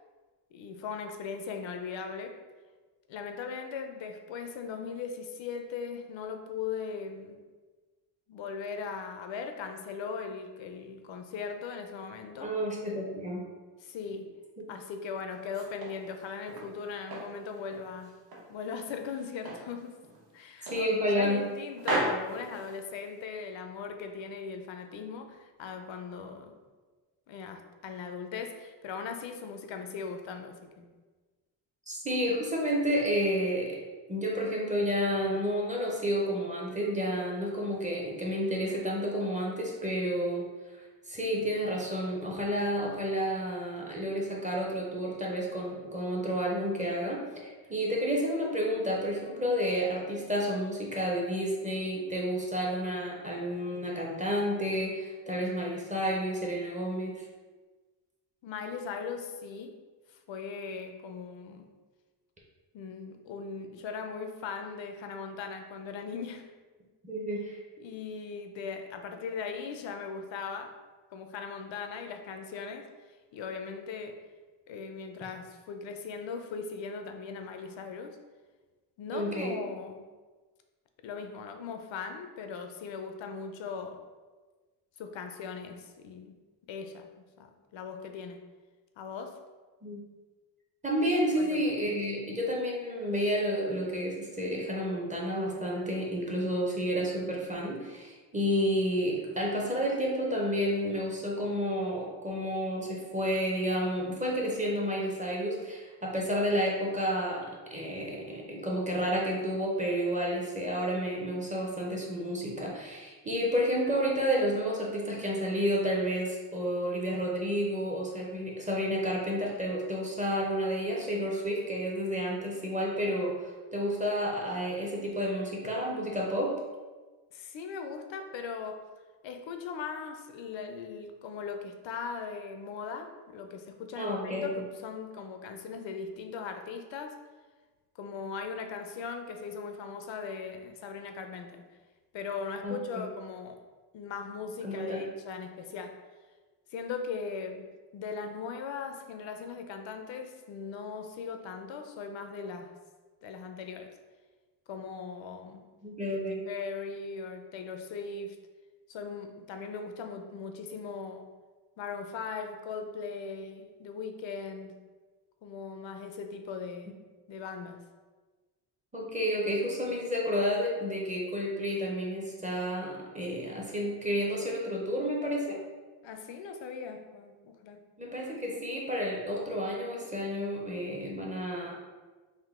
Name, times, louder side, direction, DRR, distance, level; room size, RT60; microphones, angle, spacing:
voice 1, 0.5-2.4 3.1-7.4 8.3-12.5 13.8-14.3 14.7-18.2 18.5-20.0 20.3-26.6 27.3-30.9 58.4-59.7 60.1-61.7 62.7-66.5 67.8-70.8 71.1-72.9 73.3-74.2 74.7-78.2 79.0-80.0 81.0-84.0 85.0-86.4 86.7-87.1 87.4-88.4 89.0-89.4 91.4-91.6 127.3-128.9 129.2-137.2 138.0-141.6 142.1-143.6 143.9-146.0 146.7-152.7 153.2-154.0 154.7-155.6 156.5-158.4 158.9-161.3 161.8-164.8 165.4-167.8 176.0-177.8, left 5 dB, 85° left, 6 dB, 0.5 m, -39 dB
voice 2, 12.4-13.5 20.6-21.5 31.9-33.8 34.1-40.4 41.1-57.2 67.0-67.6 79.1-79.6 89.8-90.1 90.8-126.5 133.9-134.7 142.6-143.0 144.6-145.0 155.8-156.5 168.9-175.6 178.0-181.8, equal, 15° right, -2 dB, 0.6 m, -30 dB
sound 1, 15.3-16.7 17.1-18.5 18.9-19.7 20.0-20.2 20.7-21.5 21.8-23.2, right 1 dB, 55° right, 1.0 m, -35 dB
3.6 x 2.6 x 3.6 m, 1.3 s
wide cardioid pair, 155°, 44 cm